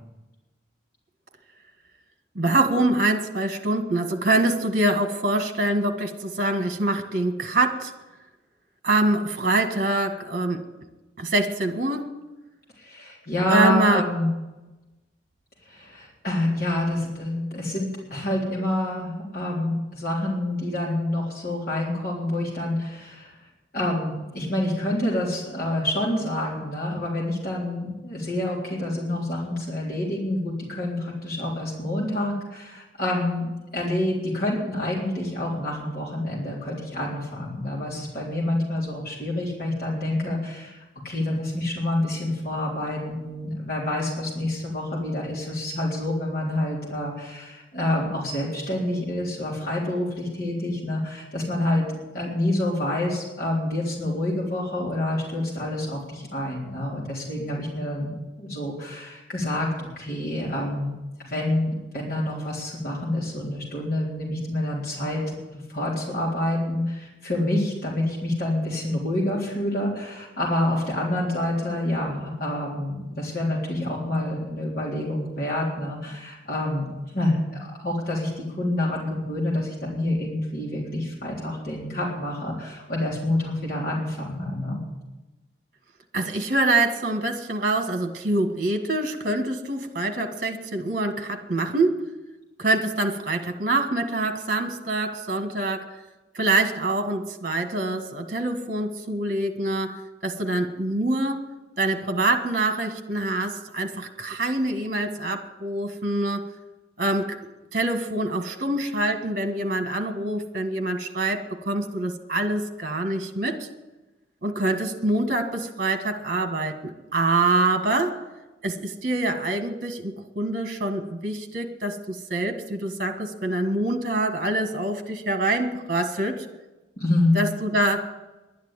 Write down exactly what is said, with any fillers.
Warum ein, zwei Stunden? Also, könntest du dir auch vorstellen, wirklich zu sagen: „Ich mache den Cut am Freitag, ähm, sechzehn Uhr?“ Ja, Ähm ähm Äh, ja, das d es sind halt immer, ähm, Sachen, die dann noch so reinkommen, wo ich dann ähm, ich meine, ich könnte das, äh, schon sagen, ne? Aber wenn ich dann sehe, okay, da sind noch Sachen zu erledigen, gut, die können praktisch auch erst Montag, ähm, erledi die könnten eigentlich auch nach 'm Wochenende könnte ich anfangen, ne? Aber es ist bei mir manchmal so auch schwierig, weil ich dann denke: „Okay, dann lass mich schon mal 'n bisschen vorarbeiten. Wer weiß, was nächste Woche wieder ist.“ Es ist halt so, wenn man halt, äh, äh, auch selbstständig ist oder freiberuflich tätig, ne, dass man halt, äh, nie so weiß, ähm, wird's 'ne ruhige Woche oder stürzt alles auf dich ein, ne? Und deswegen habe ich mir dann so gesagt: „Okay, ähm, wenn wenn da noch was zu machen ist, so 'ne Stunde, nehme ich mir dann Zeit vorzuarbeiten für mich, damit ich mich dann 'n bisschen ruhiger fühle.“ Aber auf der anderen Seite, ja, ähm, das wäre natürlich auch mal 'ne Überlegung wert, ne? Ähm, auch, dass ich die Kunden daran gewöhne, dass ich dann hier irgendwie wirklich Freitag den Cut mache und erst Montag wieder anfange, ne? Also, ich höre da jetzt so 'n bisschen raus also, theoretisch könntest du Freitag sechzehn Uhr 'n Cut machen, könntest dann Freitagnachmittag, Samstag, Sonntag vielleicht auch 'n zweites äh, Telefon zulegen, äh, dass du dann nur deine privaten Nachrichten hast, einfach keine E-Mails abrufen, ähm, k Telefon auf stumm schalten, wenn jemand anruft, wenn jemand schreibt, bekommst du das alles gar nicht mit und könntest Montag bis Freitag arbeiten. Aber es ist dir ja eigentlich im Grunde schon wichtig, dass du selbst, wie du sagtest, wenn dann Montag alles auf dich hereinprasselt, Mhm. dass du da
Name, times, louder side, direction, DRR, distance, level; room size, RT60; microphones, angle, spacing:
voice 1, 2.3-7.9 8.8-10.6 11.2-12.1 13.5-14.0 86.1-92.1 92.6-95.8 96.3-99.9 100.2-101.5 101.8-106.5 107.0-107.4 107.7-113.7 114.4-118.2 118.6-126.4 127.3-128.0, right 2 dB, 45° right, 6 dB, 1.5 m, -25 dB
voice 2, 12.8-14.3 15.7-23.3 23.7-51.8 52.1-59.7 60.0-60.9 61.2-84.8 127.0-127.3, left 1 dB, 50° left, -5 dB, 3.7 m, -27 dB
11.5 x 9.6 x 9.7 m, 1.1 s
head